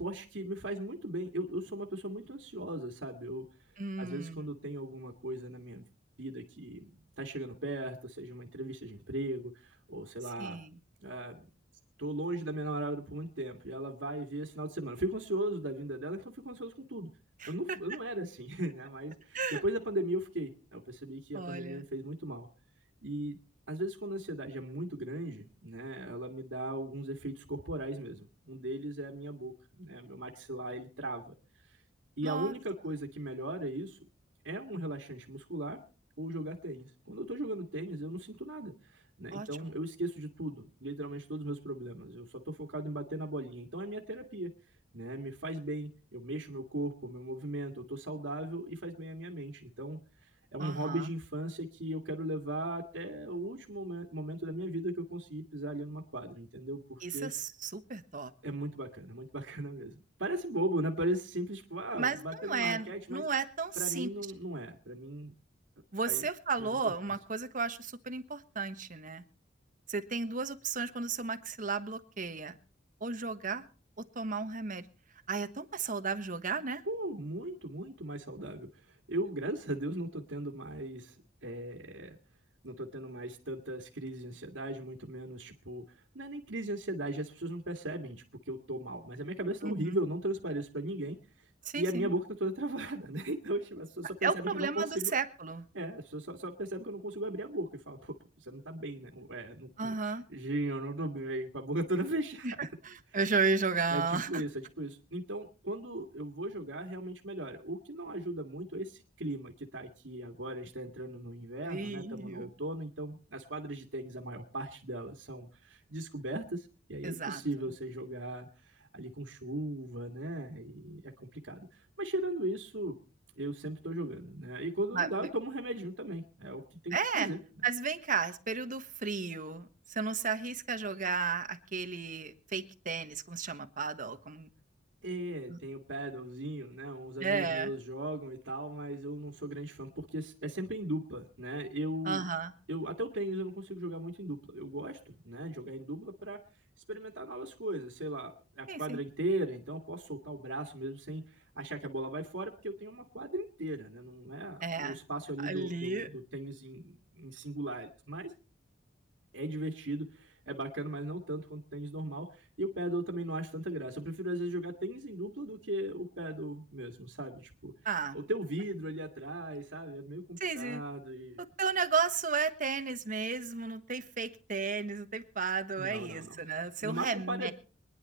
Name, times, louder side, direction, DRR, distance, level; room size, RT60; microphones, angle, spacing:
voice 1, 0.0-3.4 4.0-5.8 6.2-6.9 7.2-10.6 11.0-11.5 12.0-17.1 17.5-22.5 23.0-23.4 23.7-31.3 31.6-31.8 32.2-34.0 34.4-35.8 36.2-44.5 44.9-57.3 58.4-63.2 63.8-65.3 66.1-66.3 66.6-66.9 76.9-81.2 81.4-82.2 82.6-91.2 91.7-95.1 95.7-102.6 103.9-121.7 122.0-123.0 123.4-127.4 135.0-142.3 142.7-146.4 146.9-158.3 159.3-167.7 168.1-171.4 175.8-176.4 176.8-177.5, right 1 dB, 85° right, 0 dB, 2.1 m, -37 dB
voice 2, 3.8-4.5 10.4-10.7 17.4-17.8 19.3-19.6 21.3-21.8 32.2-32.5 39.3-39.7 50.6-51.1 57.0-58.3 62.0-64.1 65.9-69.2 69.9-72.6 73.0-73.7 74.0-74.8 75.3-76.8 89.6-90.0 91.6-92.1 94.2-95.6 99.8-100.2 102.4-104.4 111.6-112.5 117.0-117.4 124.9-125.1 126.9-127.3 127.6-134.5 135.5-135.6 137.2-137.7 142.0-142.5 148.7-149.0 154.6-155.0 155.4-156.1 167.8-168.2 170.4-170.8 171.6-177.5, right 5 dB, 45° right, 10 dB, 1.3 m, -34 dB
24.5 x 10.5 x 4.2 m, 0.37 s
head